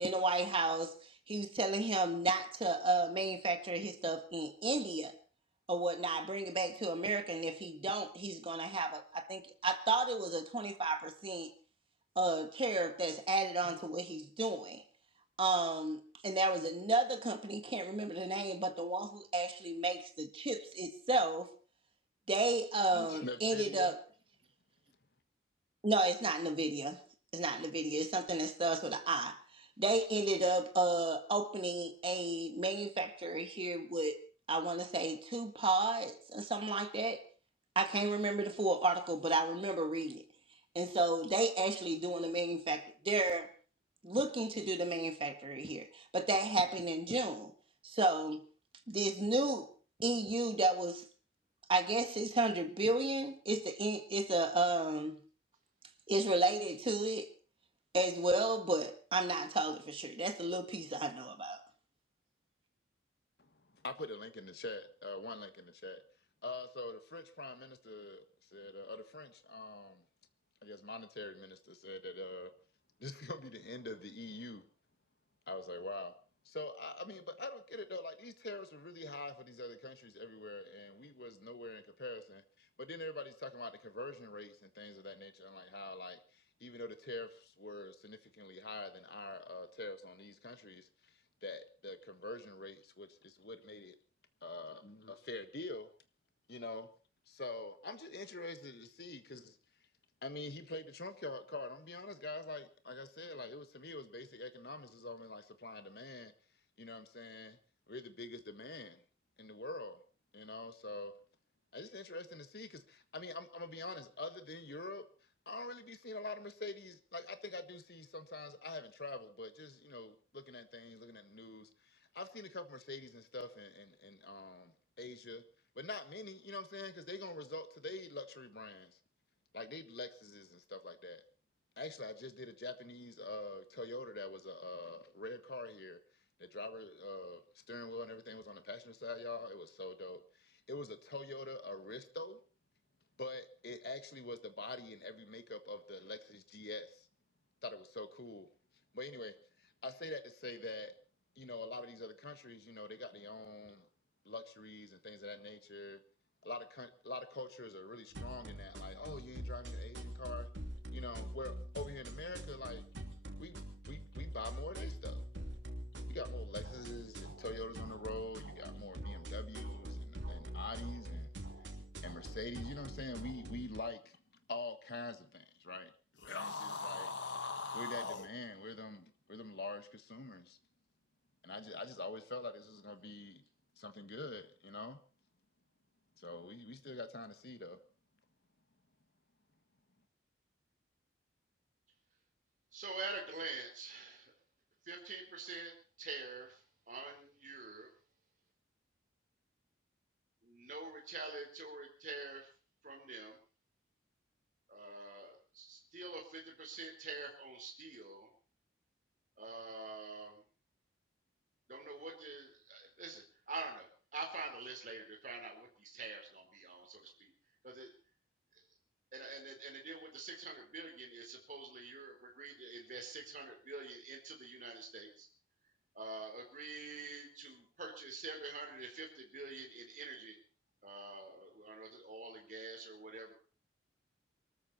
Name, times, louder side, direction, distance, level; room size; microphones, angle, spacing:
voice 1, 0.0-5.1 5.7-11.5 12.2-14.8 15.4-21.5 22.3-23.9 25.8-27.0 27.3-34.2 34.5-37.2 37.8-40.2 40.8-43.5 44.0-47.5 47.8-48.4 48.9-49.7 50.0-51.0 51.7-55.2 56.1-57.3 57.9-61.6, right 2 dB, 30° right, 1.7 m, -33 dB
voice 2, 22.9-23.9 63.4-66.0 66.4-70.0 70.6-72.5 73.0-74.7 75.5-76.1 76.4-90.9 91.4-93.9 94.4-95.9 96.5-96.9 97.3-99.6 100.2-106.3 106.8-107.6 107.9-109.0 109.4-110.0 110.3-111.1 111.7-115.0 115.5-125.4 125.7-129.0 129.5-131.2 131.8-136.0 136.4-137.4 137.7-142.4 143.2-147.1 147.6-148.5 148.9-149.3 149.6-150.9 151.4-153.9 154.2-156.0 156.4-160.5 160.9-162.8 163.4-165.2 166.1-171.3 172.0-174.2 174.5-175.9 176.3-177.1 177.7-180.6 181.4-183.4 183.8-185.0 186.2-187.8, left 2 dB, 60° left, 1.6 m, -45 dB
sound 1, 158.1-173.8, right 1 dB, 90° right, 3.0 m, -45 dB
sound 2, 176.2-178.3, left 4 dB, 80° left, 1.5 m, -40 dB
voice 3, 192.7-194.3 194.8-195.7 196.0-197.9 200.4-202.5 202.8-203.4 204.7-208.3 209.4-210.4 211.7-217.3 217.6-217.9 218.5-218.6 219.1-225.3 225.9-230.4 230.8-233.3, right 3 dB, 45° right, 4.3 m, -46 dB
23.5 x 13.5 x 4.4 m
head